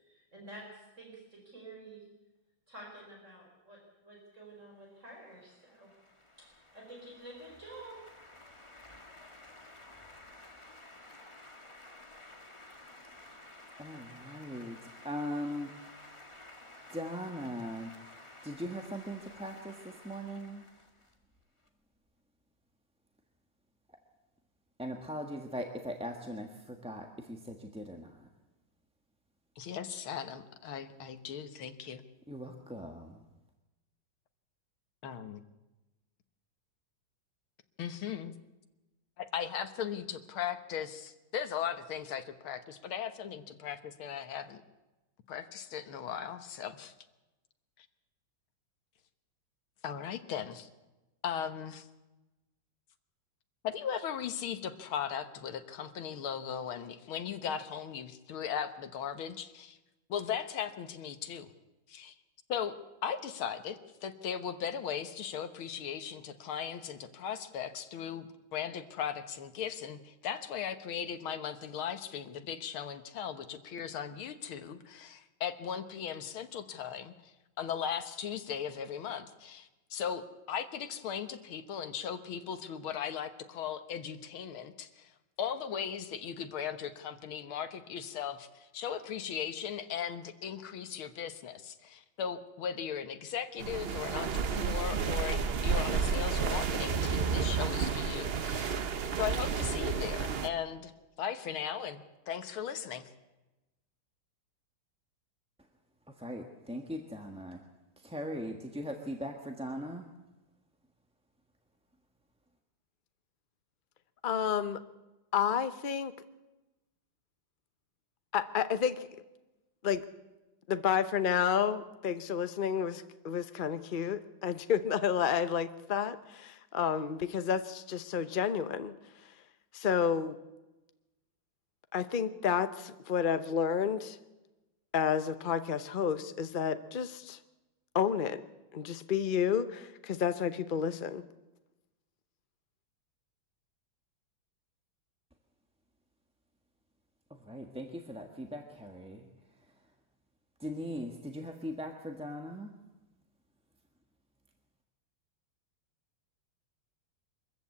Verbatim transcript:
And that's thanks to Carrie talking about what, what's going on with her. So I think you did a good job. Alright. Um, Donna, did you have something to practice this morning? And apologies if I if I asked you and I forgot if you said you did or not. Yes, Adam, I, I do. Thank you. You're welcome. Um. Mm-hmm. I, I have something to practice. There's a lot of things I could practice, but I have something to practice that I haven't practiced it in a while. So, all right then. Um. Have you ever received a product with a company logo and when you got home you threw it out in the garbage? Well, that's happened to me too. So I decided that there were better ways to show appreciation to clients and to prospects through branded products and gifts. And that's why I created my monthly live stream, The Big Show and Tell, which appears on YouTube at one p.m. Central Time on the last Tuesday of every month. So I could explain to people and show people through what I like to call edutainment, all the ways that you could brand your company, market yourself, show appreciation, and increase your business. So whether you're an executive or an entrepreneur or you're on a sales or marketing team, this show is for you. So I hope to see you there. And bye for now, and thanks for listening. All right. Thank you, Donna. Carrie, did you have feedback for Donna? Um, I think, I, I think, like the bye for now. Thanks for listening was was kind of cute. I do, I, I liked that um, because that's just so genuine. So I think that's what I've learned as a podcast host is that just own it and just be you, because that's why people listen. All right. Thank you for that feedback, Carrie. Denise, did you have feedback for Donna?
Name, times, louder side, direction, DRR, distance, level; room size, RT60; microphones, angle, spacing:
voice 1, 0.0-2.0 2.7-5.9 6.4-6.5 6.7-8.0, right 2 dB, 35° right, -2 dB, 5.1 m, -50 dB
sound 1, 5.0-21.7, left 2 dB, 15° left, 1.7 m, -53 dB
voice 2, 13.8-15.7 16.9-17.9 18.4-20.6 24.8-28.3 32.3-33.2 106.2-107.6 108.0-110.1 147.3-149.3 150.6-152.7, equal, 5° right, 3 dB, 1.1 m, -40 dB
voice 3, 29.6-32.0 35.0-35.4 37.8-38.4 39.2-44.6 45.3-46.9 49.8-50.7 51.2-51.9 53.6-59.8 60.1-61.5 61.9-62.1 62.5-85.1 85.4-98.8 99.2-100.9 101.2-103.1, left 8 dB, 85° left, 9 dB, 2.1 m, -38 dB
sound 2, 93.6-100.5, right 5 dB, 60° right, 0.6 m, -31 dB
voice 4, 114.2-114.8 115.3-116.1 118.3-119.1 119.8-120.1 120.7-128.9 129.7-130.4 131.9-134.2 134.9-137.4 137.9-138.4 138.7-141.2, left 8 dB, 55° left, 11 dB, 0.5 m, -30 dB
23.0 x 14.5 x 8.4 m, 1.1 s
omnidirectional pair, 2.2 m